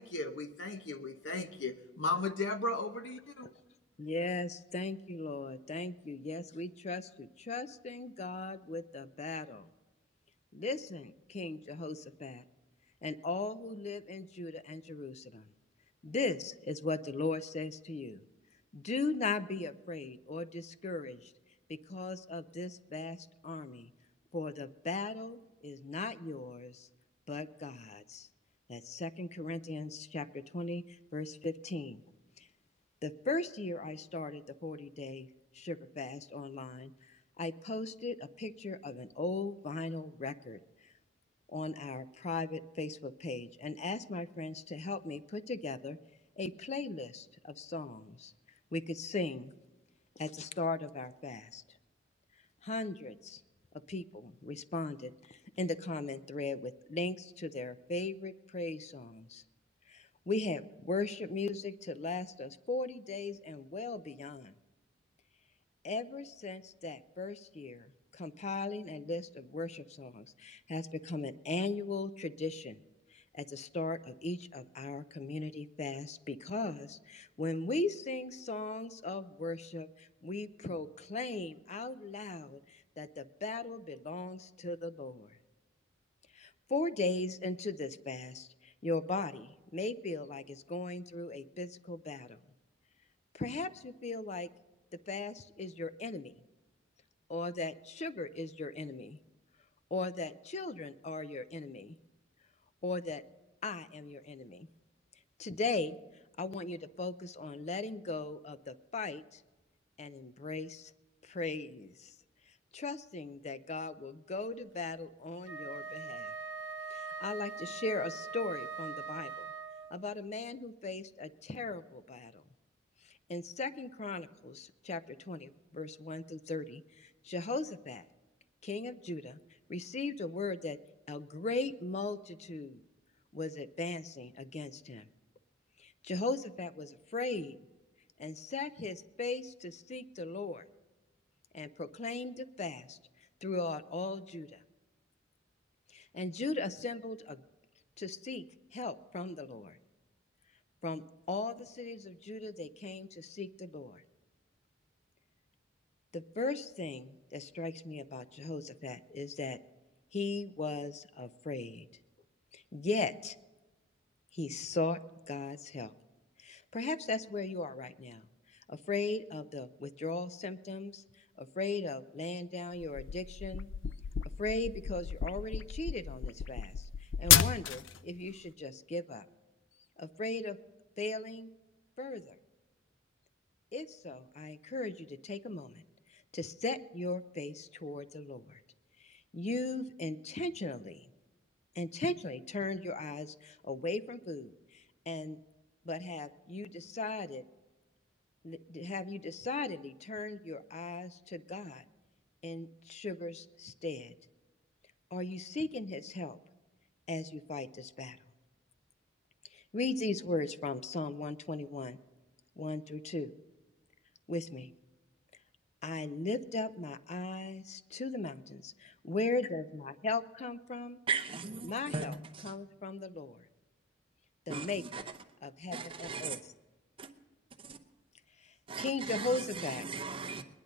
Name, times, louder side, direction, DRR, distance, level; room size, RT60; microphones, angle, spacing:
voice 1, 0.0-3.5, left 3 dB, 75° left, 8 dB, 0.9 m, -36 dB
voice 2, 4.0-9.7 10.5-12.4 13.0-15.5 16.0-18.2 18.7-21.3 21.7-23.9 24.3-26.9 27.3-28.3 28.7-32.0 32.4-32.5 33.0-35.3 35.5-40.9 41.5-46.0 46.4-48.3 48.7-49.5 50.2-51.6 52.6-53.4 53.9-59.4 59.9-64.5 65.8-67.9 68.1-72.8 73.1-85.4 86.3-92.4 93.3-94.5 95.1-96.3 97.3-99.2 99.9-102.0 102.8-103.2 103.6-104.7 105.4-106.0 106.4-109.4 110.0-110.9 111.2-112.1 112.7-116.3 116.9-119.5 119.9-122.4 123.0-128.1 128.6-129.4 129.7-130.8 131.1-132.8 133.3-135.0 135.8-137.6 138.2-140.6 141.5-143.0 143.4-144.6 145.9-147.4 148.0-148.5 148.7-149.8 150.8-151.0 151.3-154.0 156.1-159.6 160.1-161.9 162.5-163.4 164.3-165.0 165.3-165.9 166.4-168.2 168.5-171.0 171.4-173.7 174.4-179.3 180.0-180.6 181.0-181.5 182.0-182.4 183.7-185.8 186.1-188.6 189.0-191.1 191.8-195.4 195.8-197.4 198.4-201.8 202.4-204.1 205.1-206.4 207.1-208.2 209.5-212.0 212.6-213.3 214.3-214.7 215.8-221.0 221.6-222.2 222.4-223.5 224.5-225.0 225.4-226.4 228.4-229.9, left 3 dB, 35° left, 14 dB, 0.5 m, -38 dB
Wind instrument woodwind instrument, 115.4-120.0, right 5 dB, 80° right, 0.9 m, -42 dB
sound 1, 172.8-178.0, left 9 dB, 90° left, 0.4 m, -31 dB
voice 3, 221.1-222.1 222.3-222.5 224.5-225.0 225.7-226.4 227.0-227.1 227.6-227.8 228.7-230.4, right 5 dB, 30° right, 6 dB, 0.8 m, -38 dB
22.0 x 10.5 x 3.9 m, 1.1 s
head